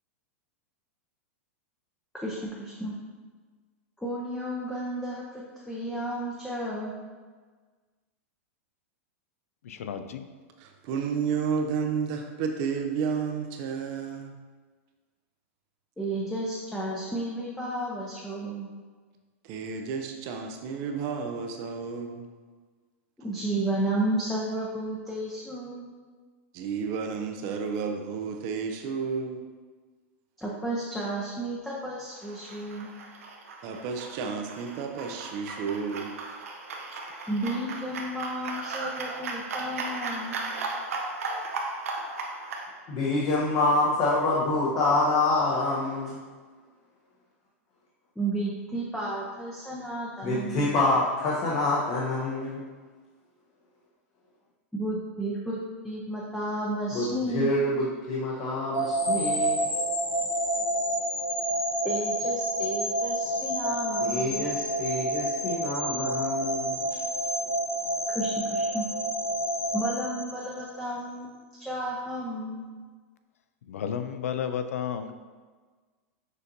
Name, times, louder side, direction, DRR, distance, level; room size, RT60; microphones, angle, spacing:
voice 1, 2.2-2.9 4.0-6.9 16.0-18.7 23.2-25.9 30.4-32.9 37.3-40.4 48.2-50.7 54.7-57.5 61.8-64.5 68.1-68.9 69.7-71.3 71.6-72.7, right 1 dB, 5° left, -5 dB, 0.6 m, -32 dB
voice 2, 9.6-10.2 73.7-75.1, left 8 dB, 85° left, 9 dB, 0.3 m, -32 dB
voice 3, 10.6-14.3 19.4-22.3 26.5-29.5 33.6-36.1 36.9-37.0, right 6 dB, 50° right, 4 dB, 0.4 m, -31 dB
sound 1, 32.2-42.7, right 3 dB, 80° right, 0.7 m, -36 dB
voice 4, 42.9-46.2 50.2-52.6 56.9-59.7 64.0-66.8, left 2 dB, 40° left, -5 dB, 0.8 m, -26 dB
sound 2, 58.7-70.9, right 1 dB, 65° left, 1.2 m, -29 dB
6.4 x 2.6 x 2.6 m, 1.4 s
hypercardioid pair, 115°, 8 cm